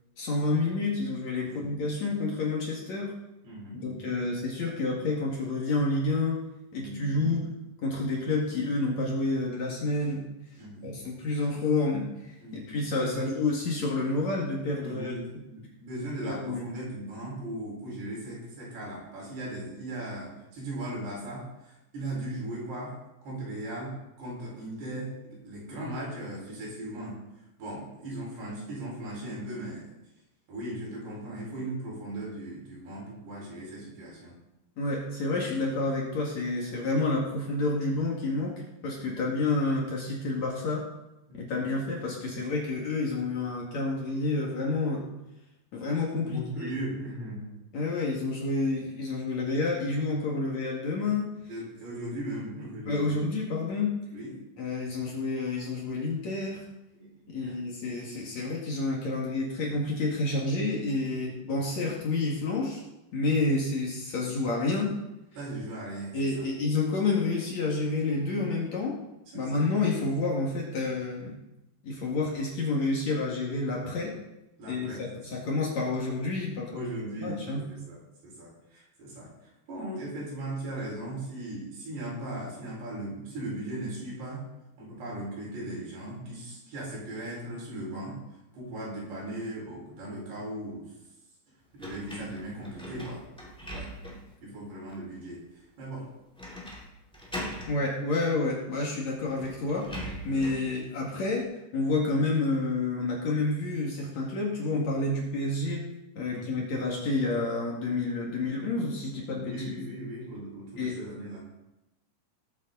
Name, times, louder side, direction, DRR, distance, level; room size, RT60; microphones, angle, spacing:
voice 1, 0.2-3.1 3.8-6.4 6.7-7.5 7.8-10.2 10.8-15.2 16.2-16.7 34.8-38.5 38.8-40.8 41.3-45.0 45.7-46.7 47.7-51.2 52.9-53.9 54.6-56.6 57.3-62.8 63.1-64.9 66.1-69.0 69.3-71.4 71.8-74.1 74.7-76.7 77.2-77.6 97.7-99.9 100.2-101.5 101.7-105.9 106.1-109.5 110.8-111.0, left 3 dB, 50° left, -3 dB, 2.8 m, -29 dB
voice 2, 1.4-1.8 3.4-4.1 6.7-7.4 10.6-10.9 11.4-11.5 12.4-13.4 14.8-23.0 23.2-27.2 27.6-29.9 30.5-34.3 41.3-41.4 46.2-47.6 51.5-53.2 54.1-54.4 56.9-57.1 57.4-57.6 61.1-61.4 65.4-66.5 69.3-69.5 74.6-75.4 76.7-79.3 79.7-84.5 84.8-88.2 88.5-90.9 91.7-93.2 93.7-93.9 94.4-95.4 95.8-96.1 106.3-106.6 109.5-111.4, right 1 dB, 75° right, -4 dB, 6.7 m, -38 dB
sound 1, 91.8-94.4 94.9-95.0 96.4-96.9 97.1-97.8 98.8-98.9 99.2-100.7, equal, 5° left, 0.9 m, -40 dB
18.5 x 8.9 x 4.0 m, 0.93 s
omnidirectional pair, 4.7 m